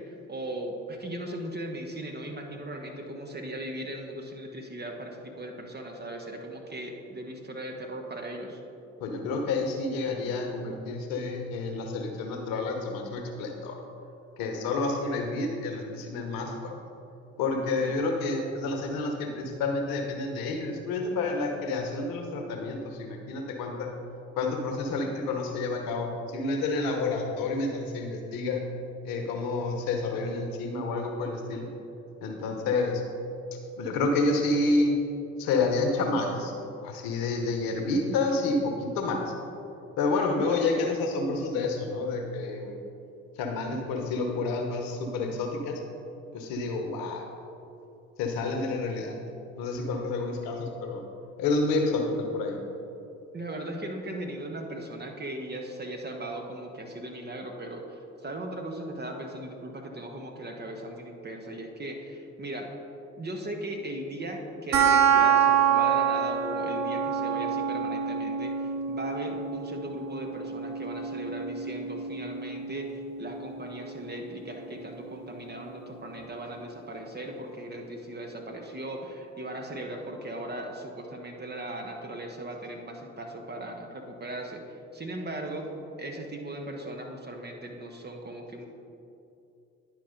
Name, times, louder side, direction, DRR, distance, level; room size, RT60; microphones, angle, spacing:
voice 1, 0.0-8.6 17.8-18.0 40.5-40.9 53.3-62.7 63.2-85.7 86.0-88.7, right 1 dB, 30° right, 2 dB, 1.1 m, -38 dB
voice 2, 9.0-13.8 14.4-16.7 17.4-23.9 24.4-28.7 29.0-31.7 32.2-33.0 33.8-35.0 35.4-36.5 36.8-39.3 40.0-42.7 43.4-45.8 46.3-47.3 48.2-49.2 49.6-51.0 51.4-52.6, left 3 dB, 75° left, 3 dB, 1.0 m, -29 dB
sound 1, 64.7-75.7, right 7 dB, 70° right, 0.8 m, -27 dB
10.5 x 4.5 x 3.9 m, 2.8 s
hypercardioid pair, 45°, 35 cm